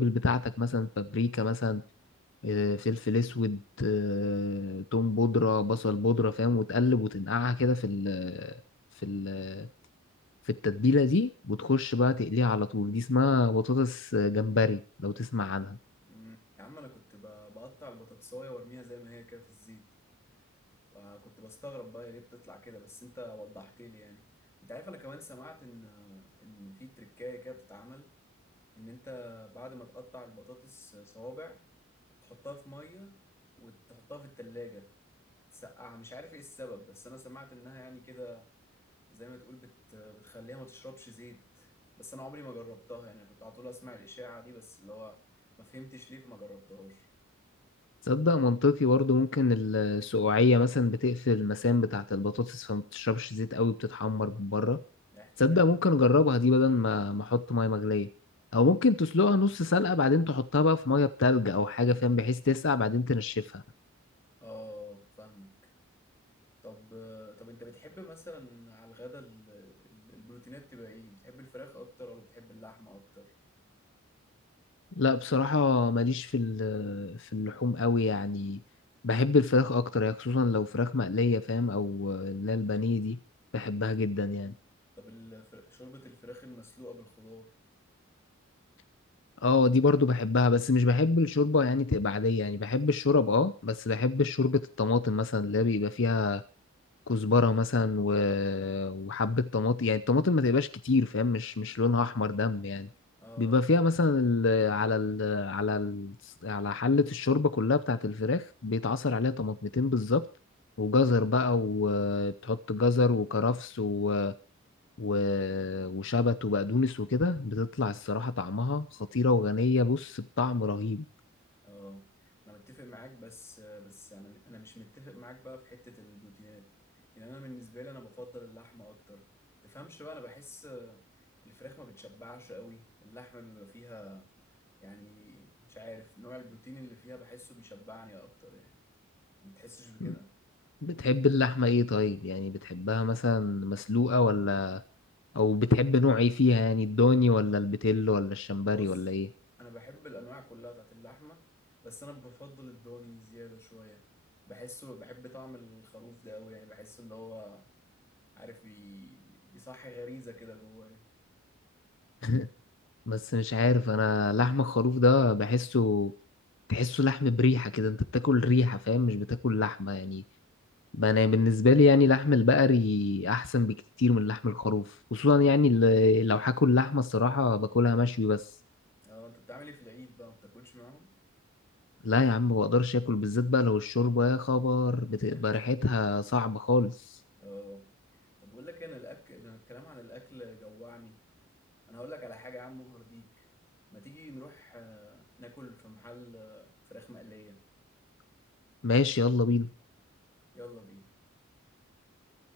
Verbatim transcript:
بتاعتك مثلا بابريكا مثلا، آه، فلفل اسود، آه، توم بودرة، بصل بودرة، فاهم، وتقلب وتنقعها كده في ال في ال في التتبيلة دي، وتخش بقى تقليها على طول. دي اسمها بطاطس جمبري، لو تسمع عنها. مم. يا عم انا كنت ب- بقطع البطاطساية وارميها زي ما هي كده في الزيت، فكنت بستغرب بقى ليه بتطلع كده، بس انت وضحت لي يعني. انت عارف انا كمان سمعت ان ان في تركاية كده بتتعمل، ان انت بعد ما تقطع البطاطس صوابع تحطها في مية وتحطها في التلاجة تسقعها. مش عارف ايه السبب، بس انا سمعت انها يعني كده زي ما تقول بت... بتخليها ما تشربش زيت. بس انا عمري ما جربتها يعني، كنت على طول اسمع الاشاعة دي، بس اللي هو ما فهمتش ليه فما جربتهاش. تصدق منطقي برضه، ممكن السقوعية مثلا بتقفل المسام بتاعة البطاطس فما بتشربش زيت قوي، بتتحمر من بره. تصدق احتمال. ممكن اجربها دي بدل ما ما احط ميه مغليه. او ممكن تسلقها نص سلقه بعدين تحطها بقى في ميه بتلج او حاجه، فاهم، بحيث تسقع بعدين تنشفها. اه فاهمك. طب طب انت بتحب مثلا على الغدا ال- ال- البروتينات تبقى ايه؟ بتحب الفراخ اكتر ولا بتحب اللحمة اكتر؟ لا بصراحه ماليش في ال- في اللحوم قوي يعني. بحب الفراخ اكتر يعني، خصوصا لو فراخ مقليه، فاهم، او اللي هي البانيه دي بحبها جدا يعني. طب الفر... شوربة الفراخ المسلوقة بالخضار؟ اه دي برضو بحبها، بس مش بحب الشوربة يعني تبقى عادية يعني. بحب الشورب اه، بس بحب شوربة الطماطم مثلا اللي بيبقى فيها كزبرة مثلا و... وحبة طماطم، يعني الطماطم ما تبقاش كتير، فاهم، مش مش لونها أحمر دم يعني. بيبقى اه فيها مثلا ال... على ال... على ال... على حلة الشوربة كلها بتاعت الفراخ بيتعصر عليها طماطمتين بالظبط، وجزر بقى، وتحط جزر وكرفس و... و... وشبت وبقدونس وكده، بتطلع الصراحة طعمها خطيرة وغنية، بص بطعم رهيب. اه انا متفق معاك، بس بس انا انا مش متفق معاك بقى في حتة البروتينات. يعني انا بالنسبة لي انا بفضل اللحمة اكتر. تفهمش بقى، انا بحس الفراخ ما بتشبعش قوي، اللحمة بيبقى فيها يعني مش عارف نوع البروتين اللي فيها بحسه بيشبعني اكتر يعني. ما بتحسش بكده؟ بتحب اللحمة ايه طيب؟ يعني بتحبها مثلا مسلوقة ولا، او بتحب نوع ايه فيها يعني، الضاني ولا البتيل ولا الشمبري ولا بص، ايه؟ انا بحب الانواع كلها بتاعت اللحمه، بس انا بفضل الضاني زياده شويه. بحسه بحب طعم الخروف ده قوي يعني، بحس ان هو عارف بي... بيصحي غريزه كده جوايا. بس مش عارف انا لحم الخروف ده بحسه، تحسه لحم بريحة كده، انت بتاكل ريحة، فاهم، مش بتاكل لحمة يعني. انا بالنسبه لي يعني لحم البقري احسن بكتير من لحم الخروف، خصوصا يعني ال- لو هاكل لحمه الصراحه باكلها مشوي بس. اه انت بتعمل ايه في العيد بقى؟ ما بتاكلش معاهم؟ لا يا عم ما بقدرش اكل، بالذات بقى لو الشوربه يا خبر بتبقى ريحتها صعبه خالص. اه. طب بقول لك إيه، انا الاكل انا الكلام عن الاكل جوعني. انا هقول لك على حاجه يا عم وهرضيك. ما تيجي نروح آه، ناكل في محل آه، فراخ مقليه؟ ماشي يلا بينا. يلا بينا.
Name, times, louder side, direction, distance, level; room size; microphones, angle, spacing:
voice 1, 0.0-1.8 2.4-8.5 9.0-9.7 10.5-15.8 48.1-54.8 55.4-58.1 58.5-63.6 75.0-78.6 79.0-83.2 83.5-84.5 89.4-96.4 97.1-102.9 103.4-110.3 110.8-114.3 115.0-121.0 140.0-140.1 140.8-144.8 145.3-149.3 162.2-162.5 163.1-166.1 166.7-170.2 171.0-178.5 182.0-187.2 198.8-199.7, left 3 dB, 65° left, 0.7 m, -26 dB
voice 2, 16.0-19.9 20.9-24.2 24.6-28.1 28.7-31.6 32.2-33.2 33.5-34.9 35.5-38.5 39.1-41.7 42.0-45.2 45.6-47.1 55.1-55.7 64.4-65.6 66.6-73.3 85.0-87.5 103.2-103.7 121.6-126.7 127.2-129.3 129.6-131.1 131.4-134.3 134.8-138.7 139.4-140.3 148.7-149.1 149.6-151.5 151.8-154.0 154.5-157.7 158.3-161.0 171.2-171.4 179.0-181.1 185.2-185.6 187.4-191.2 191.9-193.4 193.9-197.6 200.5-201.1, left 1 dB, 15° left, 2.8 m, -48 dB
23.5 x 8.6 x 4.6 m
head